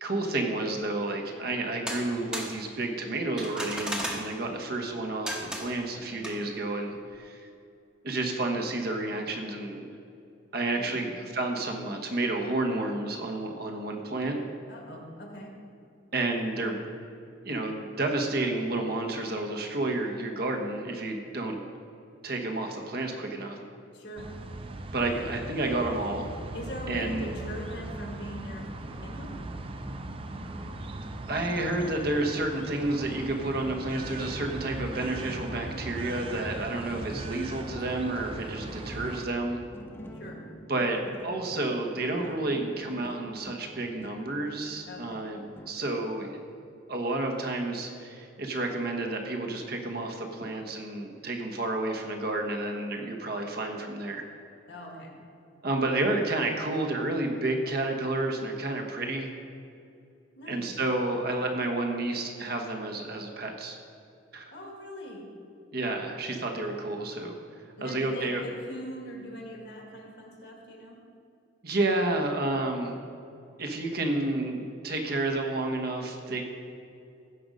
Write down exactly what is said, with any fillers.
Cool thing was though, like I I grew like these big tomatoes already, and and I got the first one off the plants a few days ago, and it's just fun to see their reactions. And I actually found some uh, tomato hornworms on o- on one plant, Uh-oh, okay. and they're you know devastating little monsters that'll destroy your your garden if you don't take them off the plants quick enough. Sure. But I I think I got them all, Is there a way to and deter them from being there f you know? I heard that there's certain things that you can put on the plants. There's a certain type of beneficial bacteria that I don't know if it's lethal to them or if it just deters them. Sure. But also, they don't really come out in such big numbers. Okay. Um, so a lot of times it's recommended that people just pick them off the plants and take them far away from the garden, and then you're probably fine from there. Oh, okay. Um, but they are kind of cool. They're really big caterpillars and they're kind of pretty. And Nice. so I let my one niece have them as as pets. Oh, really? Yeah, she thought they were cool, so I was Now like, do they "Okay." uh cocoon or do any of that kind of fun stuff, do you know? Yeah, um, if you can take care of them long enough, they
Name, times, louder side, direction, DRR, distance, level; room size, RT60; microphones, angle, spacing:
voice 1, 0.0-7.5 8.0-9.9 10.5-14.4 16.1-16.8 17.4-21.6 22.2-23.6 24.9-26.3 26.9-27.3 31.3-39.6 40.7-45.4 45.7-46.4 46.9-54.2 55.6-59.3 60.5-63.8 64.3-64.5 65.7-67.4 67.8-68.4 71.6-73.0 73.6-76.4, right 2 dB, 55° right, 2 dB, 1.1 m, -30 dB
sound 1, 1.9-2.6 3.4-4.3 5.3-5.8 6.2-6.4, equal, 5° right, 1.0 m, -34 dB
voice 2, 10.7-11.2 14.7-15.5 23.9-24.3 26.5-29.3 40.1-40.5 44.9-45.2 54.7-55.1 60.4-60.8 64.5-65.3 67.8-71.0, equal, 60° left, 1 dB, 1.7 m, -41 dB
sound 2, 24.2-39.3, right 2 dB, 30° right, 0.5 m, -39 dB
sound 3, 27.3-45.7, equal, 10° left, 0.7 m, -48 dB
15.5 x 5.2 x 5.3 m, 2.6 s
head